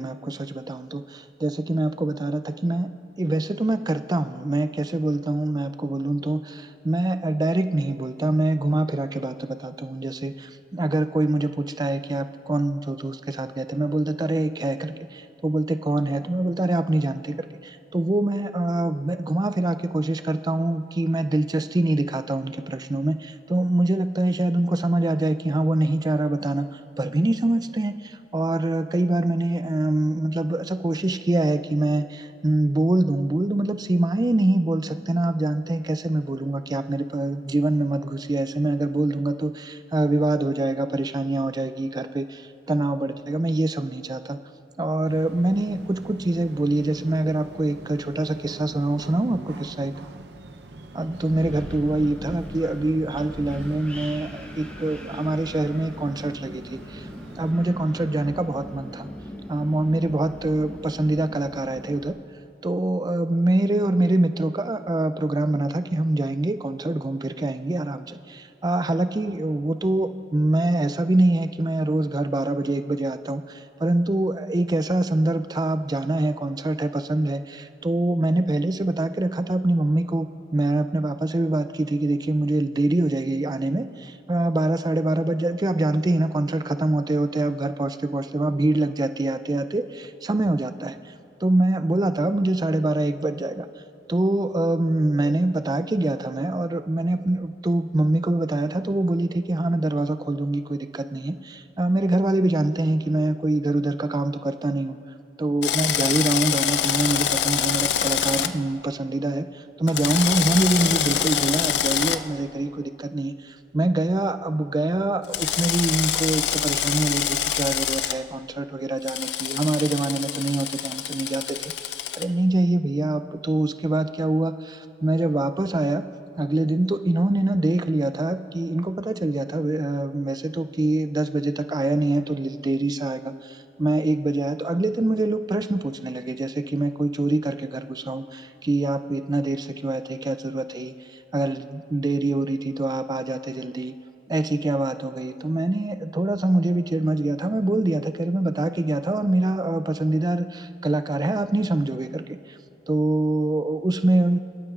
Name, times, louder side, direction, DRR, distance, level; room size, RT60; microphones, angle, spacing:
voice 1, 0.0-2.9 3.2-17.4 17.6-44.4 44.8-49.9 50.9-57.1 57.4-59.1 59.5-62.1 62.6-91.1 91.4-93.7 94.1-105.0 105.4-126.0 126.4-143.9 144.3-152.6 152.9-154.4, right 2 dB, 25° right, 10 dB, 0.3 m, -24 dB
sound 1, 45.1-57.5, right 2 dB, 85° right, 0.7 m, -43 dB
Wind, 51.1-62.1, equal, 10° left, 0.9 m, -39 dB
Drill, 105.6-108.5 109.9-112.2 115.3-118.1 119.1-122.2, left 9 dB, 90° left, 0.5 m, -25 dB
23.5 x 12.0 x 2.4 m, 2.5 s
head